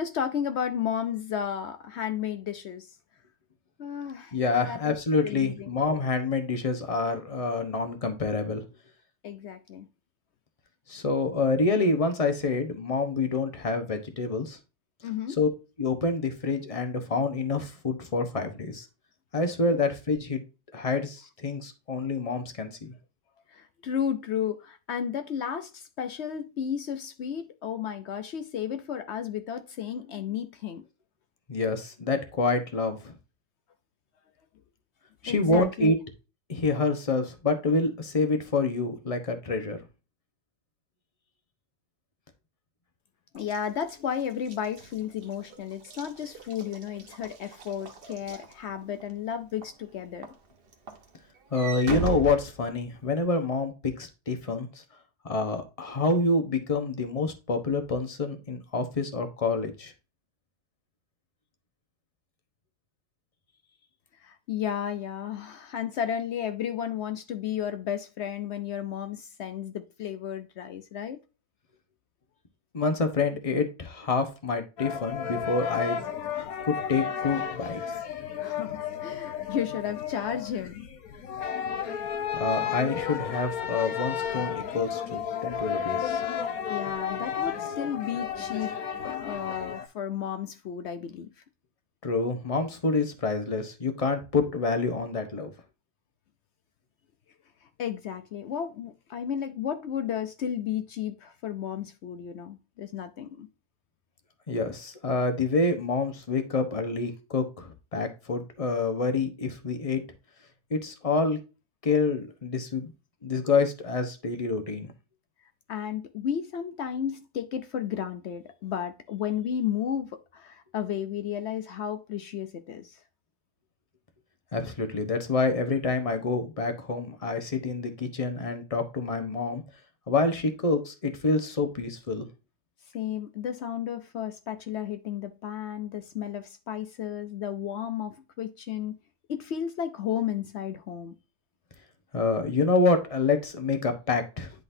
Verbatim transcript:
Was talking about mom's uh, handmade dishes. Ah, Yeah, that was absolutely. amazing. Mom handmade dishes are uh, non-comparable. Exactly. So, uh, really, once I said, Mom, we don't have vegetables. Mm-hmm. So, he opened the fridge and found enough food for five days. I swear that fridge hid- hides things only moms can see. True, true. And that last special piece of sweet, oh my gosh, she saved it for us without saying anything. Yes, that quiet love. She won't Exactly. eat he herself, but will save it for you like a treasure. Yeah, that's why every bite feels emotional. It's not just food, you know, it's her effort, care, habit, and love mixed together. Uh, you know what's funny? Whenever mom picks Tiffins, uh, how you become the most popular person in office or college. Yeah, yeah. And suddenly everyone wants to be your best friend when your mom sends the flavored rice, right? Once a friend ate half my Tiffin before I could take two bites. You should have charged him. Uh, I should have uh, one spoon equals to twenty rupees. Yeah, that would still be cheap uh, for mom's food, I believe. True, mom's food is priceless. You can't put value on that love. Exactly. Well, I mean, like, what would uh, still be cheap for mom's food, you know? There's nothing. Yes, uh, the way moms wake up early, cook, pack food, uh, worry if we ate, it's all killed dis- disguised as daily routine. And we sometimes take it for granted, but when we move away, we realize how precious it is. Absolutely. That's why every time I go back home, I sit in the kitchen and talk to my mom. While she cooks, it feels so peaceful. Same, the sound of uh, spatula hitting the pan, the smell of spices, the warmth of kitchen. It feels like home inside home. Uh, you know what? Uh, Let's make a pact.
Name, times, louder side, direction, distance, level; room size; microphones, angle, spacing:
voice 1, 0.0-3.0 3.8-5.7 9.2-9.9 15.0-15.4 23.5-30.8 35.2-35.9 43.3-50.3 64.2-71.2 78.4-80.8 86.7-88.7 89.0-91.3 97.8-103.5 115.7-123.0 132.9-138.9 139.3-141.1, left 9 dB, 90° left, 0.5 m, -33 dB
voice 2, 4.3-8.6 10.9-14.6 15.4-15.5 15.8-18.8 19.3-20.4 20.7-22.9 31.5-33.1 35.2-36.0 36.5-39.8 51.5-53.7 54.0-54.7 55.2-59.9 72.7-76.0 76.6-77.8 82.4-86.2 92.0-95.5 104.5-110.0 110.7-111.4 111.8-112.9 113.2-114.9 124.5-129.6 130.1-132.2 142.1-144.5, left 3 dB, 25° left, 0.8 m, -27 dB
Walk footsteps / Slam, 43.4-49.1 49.6-49.9 50.2-53.2, right 4 dB, 40° right, 1.0 m, -39 dB
sound 1, 74.8-89.9, left 8 dB, 60° left, 1.2 m, -32 dB
10.5 x 3.9 x 2.7 m
omnidirectional pair, 1.9 m